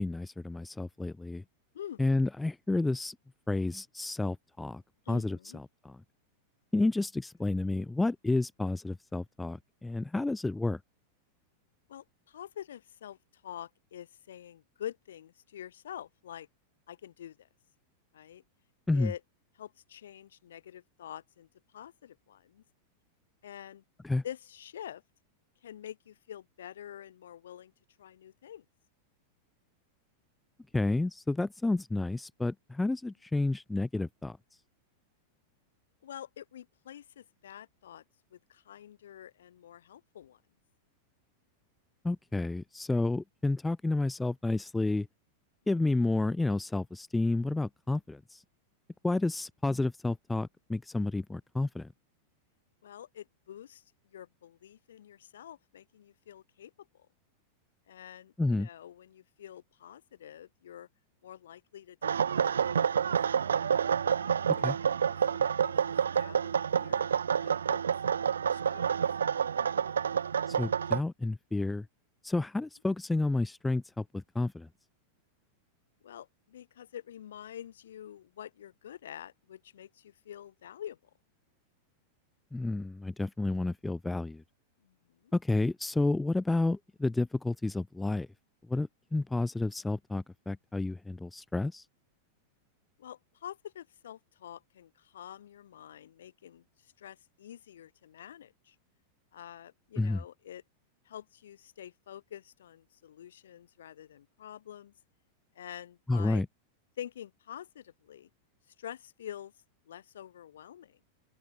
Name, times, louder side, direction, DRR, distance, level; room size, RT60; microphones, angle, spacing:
voice 1, 0.0-1.4 2.0-3.2 3.5-4.8 5.1-6.0 6.7-10.8 18.9-19.1 24.0-24.2 30.7-34.4 42.0-45.1 45.7-48.4 49.0-51.9 58.4-58.7 64.6-64.8 70.5-71.9 72.2-74.7 82.5-84.4 85.3-88.3 88.7-91.8 100.0-100.2 106.1-106.5, left 2 dB, 5° left, 0.6 m, -30 dB
voice 2, 5.0-5.6 11.9-16.5 16.9-17.5 18.1-18.4 18.9-19.2 19.6-21.5 21.7-22.6 23.4-23.8 24.2-25.0 25.6-27.7 28.0-28.6 36.0-38.0 38.3-40.4 52.8-57.1 57.9-60.9 61.2-62.9 64.0-64.7 65.1-65.8 66.1-67.1 67.4-68.9 76.0-81.0 84.8-85.3 93.0-98.8 99.3-100.6 101.0-104.9 105.5-106.4 107.0-108.3 108.8-109.5 109.8-111.0, left 10 dB, 60° left, 4.2 m, -47 dB
sound 1, 62.0-71.0, right 7 dB, 70° right, 0.9 m, -28 dB
open air
figure-of-eight pair, 90°, 0 cm